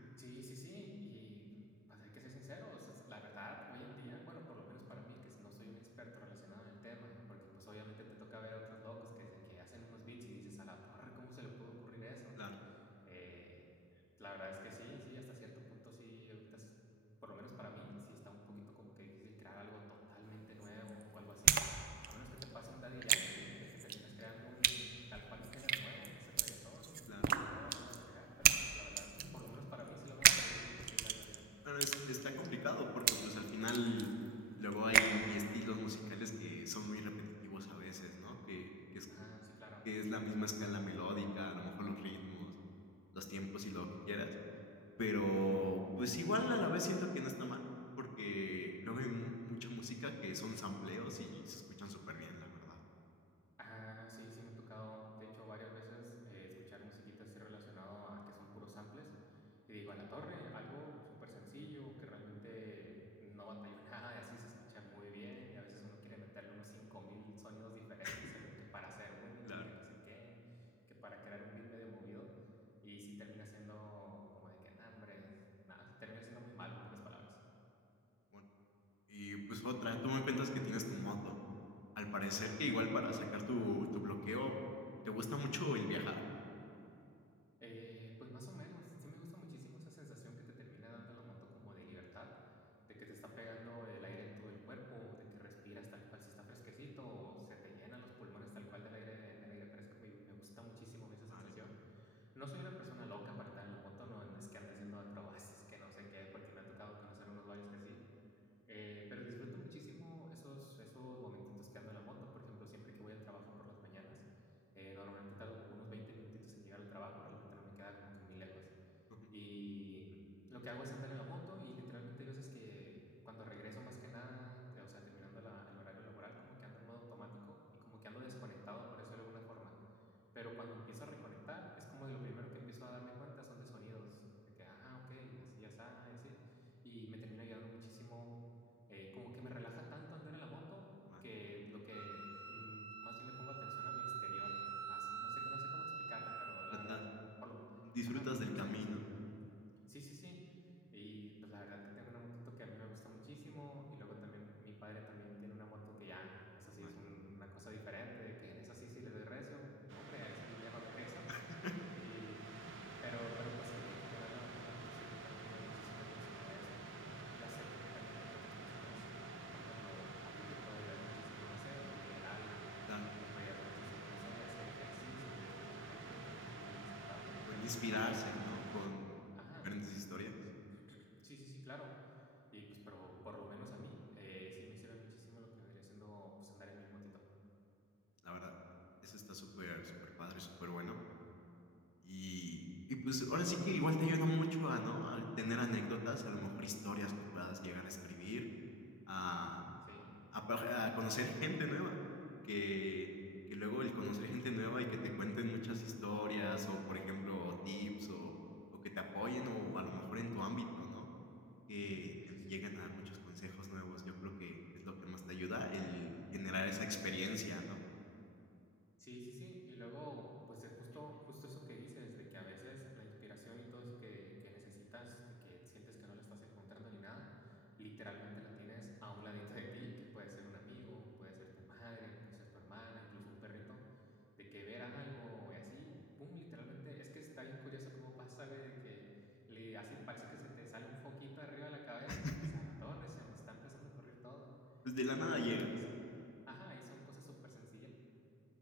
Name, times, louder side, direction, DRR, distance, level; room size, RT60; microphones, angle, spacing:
voice 1, 0.2-16.7 17.2-21.6 22.1-31.4 39.1-39.9 53.6-72.3 72.8-75.4 75.7-77.4 82.3-82.6 87.6-92.3 92.9-108.0 108.6-114.2 114.7-118.7 119.3-120.2 120.5-123.0 123.2-129.7 130.3-134.2 134.6-138.4 138.9-140.9 141.2-144.6 144.9-147.1 147.4-147.6 148.1-149.2 149.9-150.4 150.9-161.7 162.0-162.7 163.0-166.8 167.3-169.1 169.5-172.9 173.3-178.6 179.3-179.7 180.7-181.0 181.2-187.2 199.4-200.2 211.7-212.6 219.0-234.1 234.3-239.1 239.5-244.5 245.1-245.8 246.5-247.9, equal, 15° left, -2 dB, 2.4 m, -53 dB
sound 1, 20.2-21.7 21.9-35.2, right 9 dB, 40° right, 0.6 m, -35 dB
voice 2, 31.6-34.1 34.6-37.1 37.4-39.1 39.8-42.5 43.1-44.3 45.0-47.6 48.0-52.8 68.0-68.3 69.4-69.7 78.3-78.4 79.1-81.4 81.9-84.5 85.0-86.2 101.3-101.5 119.2-119.3 141.1-141.2 146.9-147.0 147.9-149.0 156.8-156.9 161.3-161.7 172.9-173.0 177.4-179.2 179.6-180.4 188.2-188.5 189.0-189.9 190.2-191.0 192.0-198.4 199.1-199.6 200.3-202.0 202.4-203.1 203.5-208.4 209.0-211.1 211.7-217.8 242.1-242.3 244.8-245.7, left 2 dB, 75° left, 4 dB, 1.6 m, -41 dB
Wind instrument woodwind instrument, 141.9-147.1, right 7 dB, 35° left, 4.0 m, -45 dB
sound 2, 159.9-178.9, right 2 dB, 60° right, 1.2 m, -50 dB
15.0 x 11.0 x 7.9 m, 2.7 s
head